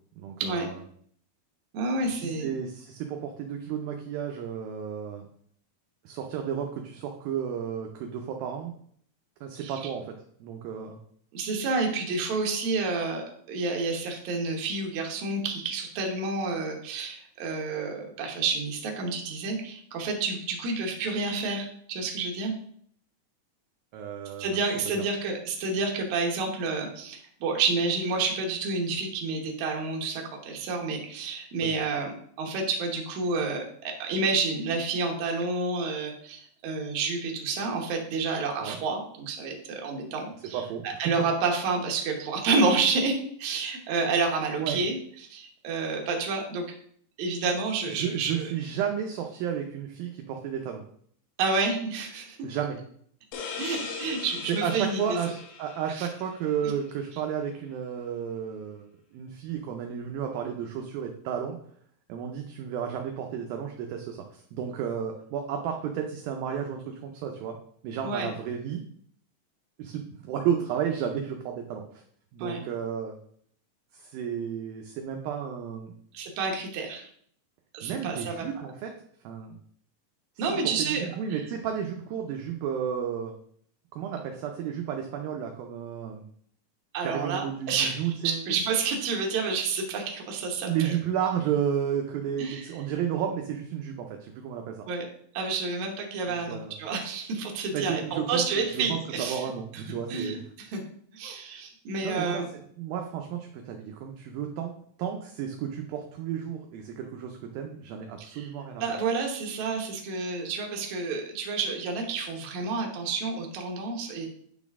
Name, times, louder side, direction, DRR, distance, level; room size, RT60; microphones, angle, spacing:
voice 1, 0.2-0.8 2.1-5.3 6.1-8.7 9.4-10.1 10.4-11.0 23.9-24.6 25.0-25.1 31.6-31.7 38.6-38.8 40.5-40.8 44.6-44.8 47.8-50.8 52.4-52.8 54.5-58.9 59.1-61.6 62.1-67.6 67.8-68.8 69.8-72.0 72.3-73.2 73.9-75.9 77.8-78.9 79.2-79.6 80.4-83.4 83.9-86.2 87.0-88.6 90.6-94.9 96.3-96.8 97.7-100.4 102.0-104.7 105.0-108.8, right 8 dB, 80° right, 3 dB, 2.2 m, -32 dB
voice 2, 1.7-2.5 9.6-9.8 11.3-22.5 24.4-32.1 32.4-45.0 45.3-46.7 47.2-48.5 51.4-52.4 53.6-55.2 55.9-56.1 68.0-68.3 72.4-72.6 76.1-77.1 77.7-78.4 80.4-81.1 86.9-90.9 92.4-92.7 94.9-95.1 95.3-99.5 100.1-100.8 101.1-102.5 108.2-108.5 108.8-114.3, right 4 dB, 65° right, 1 dB, 2.0 m, -29 dB
sound 1, 53.3-56.8, left 5 dB, 70° left, 2.5 m, -40 dB
9.0 x 4.1 x 3.6 m, 0.62 s
omnidirectional pair, 4.7 m